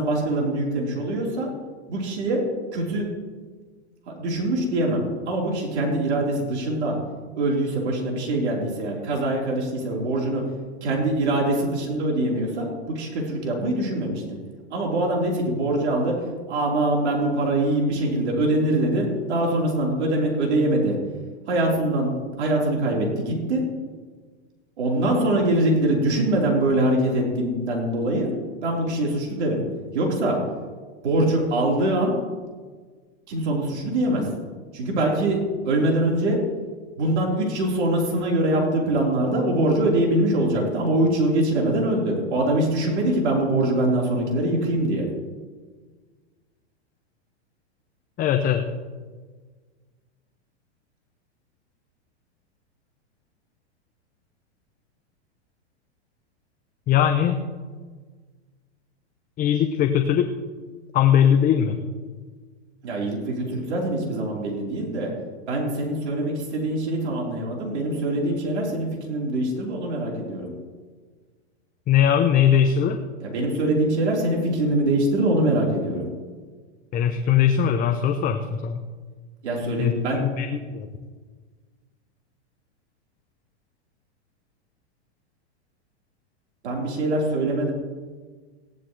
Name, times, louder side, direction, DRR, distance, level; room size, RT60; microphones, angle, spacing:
voice 1, 0.0-1.5 1.9-2.4 2.7-3.1 4.1-7.0 7.4-10.4 10.8-14.2 14.7-16.1 16.5-20.9 21.5-22.1 22.4-23.6 24.8-28.3 28.6-29.6 29.9-30.4 31.0-32.1 33.3-34.3 34.7-35.4 35.6-36.4 37.0-45.1 62.8-65.1 65.5-70.5 73.2-76.1 79.4-80.3 86.6-87.7, right 1 dB, 80° right, -2 dB, 4.5 m, -23 dB
voice 2, 48.2-48.7 56.9-57.4 59.4-60.3 60.9-61.8 71.9-73.0 76.9-78.8 79.8-79.9 80.2-80.9, left 9 dB, 25° left, 6 dB, 0.8 m, -20 dB
17.5 x 11.5 x 3.4 m, 1.5 s
hypercardioid pair, 125°, 34 cm